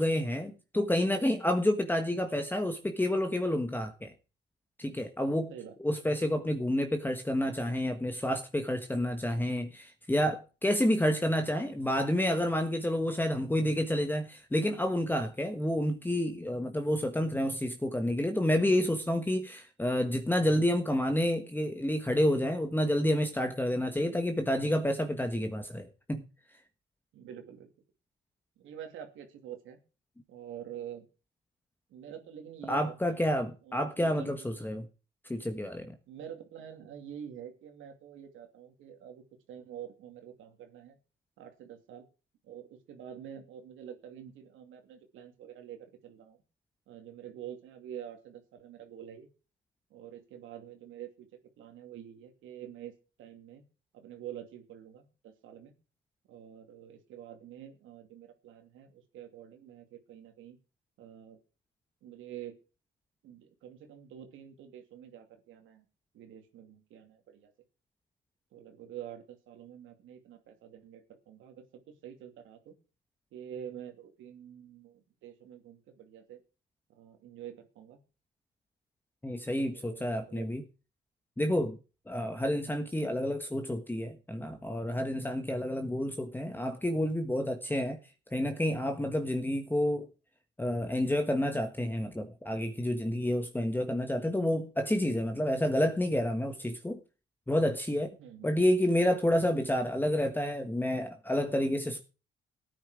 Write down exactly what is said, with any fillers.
गए हैं तो कहीं ना कहीं अब जो पिताजी का पैसा है उस पे केवल और केवल उनका हक है। ठीक है, अब वो उस पैसे को अपने घूमने पे खर्च करना चाहें, अपने स्वास्थ्य पे खर्च करना चाहें, या कैसे भी खर्च करना चाहें, बाद में अगर मान के चलो वो शायद हमको ही दे के चले जाए, लेकिन अब उनका हक है, वो उनकी मतलब वो स्वतंत्र है उस चीज़ को करने के लिए। तो मैं भी यही सोचता हूँ कि जितना जल्दी हम कमाने के लिए खड़े हो जाएं उतना जल्दी हमें स्टार्ट कर देना चाहिए, ताकि पिताजी का पैसा पिताजी के पास रहे। बिल्कुल बिल्कुल, ये वैसे आपकी अच्छी सोच है। और मेरा तो लेकिन यही है आपका क्या आप क्या कि मतलब सोच रहे हो फ्यूचर के बारे में? मेरा तो प्लान यही है कि मैं तो ये चाहता हूँ कि अब कुछ टाइम और मेरे को काम करना है, आठ से दस साल, और उसके बाद में और मुझे लगता है कि इन चीज मैं अपने जो प्लान्स वगैरह लेकर के चल रहा हूँ, अ, जो मेरे गोल्स हैं, अभी आठ से दस साल का मेरा गोल है ये। और इसके बाद में जो मेरे फ्यूचर के प्लान है वो यही है कि मैं इस टाइम में अपने गोल अचीव कर लूँगा दस साल में। और इसके बाद में अ, जो मेरा प्लान है उसके अकॉर्डिंग मैं फिर कहीं ना कहीं अ, मुझे ज- कम से कम दो तीन तो देशों में जा करके आना है, विदेश में घूम के आना है बढ़िया से। तो लगभग आठ दस सालों में मैं अपने इतना पैसा जनरेट कर पाऊंगा, अगर सब कुछ सही चलता रहा तो, कि मैं दो तीन देशों में घूम के बढ़िया से इंजॉय कर पाऊंगा। नहीं, सही तो सोचा है आपने भी। देखो, अ, हर इंसान की अलग अलग सोच होती है है ना, और हर इंसान के अलग अलग गोल्स होते हैं। आपके गोल भी बहुत अच्छे हैं। कहीं ना कहीं आप मतलब जिंदगी को एंजॉय करना चाहते हैं, मतलब आगे की जो जिंदगी है उसको एंजॉय करना चाहते हैं, तो वो अच्छी चीज़ है। मतलब ऐसा गलत नहीं कह रहा मैं उस चीज़ को, बहुत अच्छी है। हम्म। बट ये है कि मेरा थोड़ा सा विचार अलग रहता है, मैं अलग तरीके से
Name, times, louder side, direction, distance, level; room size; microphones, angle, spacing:
voice 1, 0.0-4.1 4.8-5.5 5.8-26.2 32.7-34.8 35.3-35.9 79.2-80.6 81.4-81.8 82.1-88.0 88.3-90.1 90.6-97.0 97.5-98.2 98.4-102.0, left 1 dB, 10° left, 1.4 m, -29 dB
voice 2, 27.1-27.7 28.6-29.8 30.3-31.1 31.9-33.3 33.6-34.5 36.1-39.2 39.5-41.0 41.4-42.1 42.4-46.4 46.9-49.3 49.9-51.3 51.6-52.9 53.2-53.6 53.9-55.7 56.3-60.6 61.0-61.4 62.0-62.6 63.2-65.9 66.1-67.5 68.5-72.7 73.3-76.4 76.9-78.0 79.5-80.5 82.3-82.8 98.2-98.5, right 9 dB, 90° right, 2.7 m, -47 dB
15.0 x 9.5 x 5.0 m
cardioid pair, 90°, 20 cm